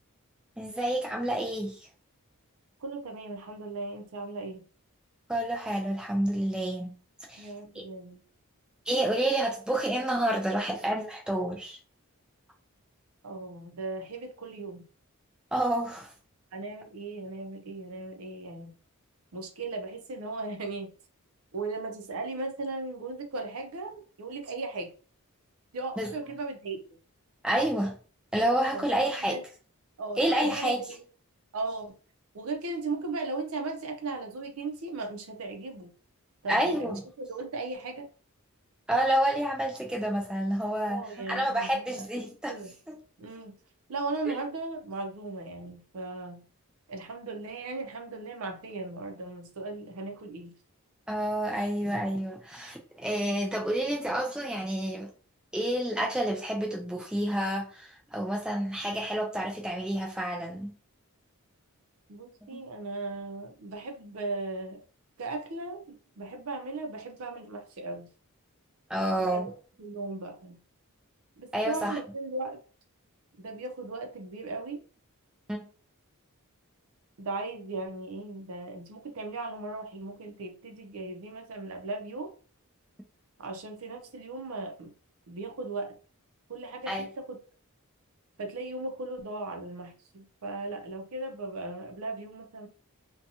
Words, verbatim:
ازيك عاملة ايه؟ كله تمام الحمد لله، انت عامله ايه؟ كله حلو الحمد لله. يا رب دايما. ايه قوليلي هتطبخي ايه النهاردة؟ الواحد قاعد محتار. اه ده هيبت كل يوم. اه. هنعمل ايه هنعمل ايه هنعمل ايه يعني. مشكله بحس ان هو يعني. ولما تسالي مثلا جوزك ولا حاجه يقول لك اي حاجه. دي بس اكتر كلمه بتضايقني. ايوه، اللي هو هاكل اي حاجة. اه ايه لأي تحسي. حاجة؟ اه. وغير كده انت ممكن بقى لو انت عملتي اكل على ذوقك انت ما مش هتعجبه. طب ايوه. مش انت لو قلت اي حاجه. اه لو ليه عملت كده مثلا اللي هو اه انا ما يعني بحبش بتبقى دي. مشكله. امم لا وانا النهارده معزومه يعني ف الحمد لله يعني الحمد لله معفية النهاردة من السؤال هناكل ايه. اه ايوه ايوه. إيه طب قوليلي انت اصلا يعني ايه الاكلة اللي بتحبي تطبخيها؟ او مثلا حاجة حلوة بتعرفي تعمليها فعلا؟ بصي انا بحب آه، كأكلة بحب اعملها، بحب اعمل محشي قوي. بحب اه كلهم بقى. بس ايوه طبعا صح. محتاج وقت. ده بياخد وقت كبير قوي. ده عايز يعني ايه، ده انت ممكن تعمليه على مراحل، ممكن تبتدي تجهزيه مثلا من قبلها بيوم عشان في نفس اليوم ما- بياخد وقت. كل حاجة فيه ايوه. بتاخد. فتلاقي يومك كله ضاع على المحشي، فلا لو كده ببقى قبلها بيوم مثلا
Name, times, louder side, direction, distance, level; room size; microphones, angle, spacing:
voice 1, 0.6-1.8 5.3-6.9 7.3-7.5 7.8-7.9 8.9-11.8 15.5-16.1 26.0-26.1 27.4-28.0 28.3-29.4 30.2-30.8 36.5-37.0 38.9-42.5 42.9-43.0 44.3-44.4 51.1-55.1 55.5-60.7 62.5-62.6 68.9-69.5 71.5-72.0 75.5-75.6 86.9-87.1, right 1 dB, 5° right, 0.3 m, -29 dB
voice 2, 2.8-4.6 7.4-8.2 13.2-14.8 16.5-18.7 19.3-20.9 21.5-24.9 25.7-26.8 28.7-28.8 29.3-29.4 30.0-30.9 31.5-31.9 32.3-35.9 36.4-38.1 40.9-42.0 42.5-42.7 43.2-43.5 43.9-46.4 46.9-50.6 62.1-64.8 65.2-68.1 69.2-70.6 71.4-72.6 73.4-74.8 77.2-82.3 83.4-84.9 85.3-85.9 86.5-87.4 88.4-92.7, right 3 dB, 75° right, 0.6 m, -37 dB
2.7 x 2.3 x 2.6 m
head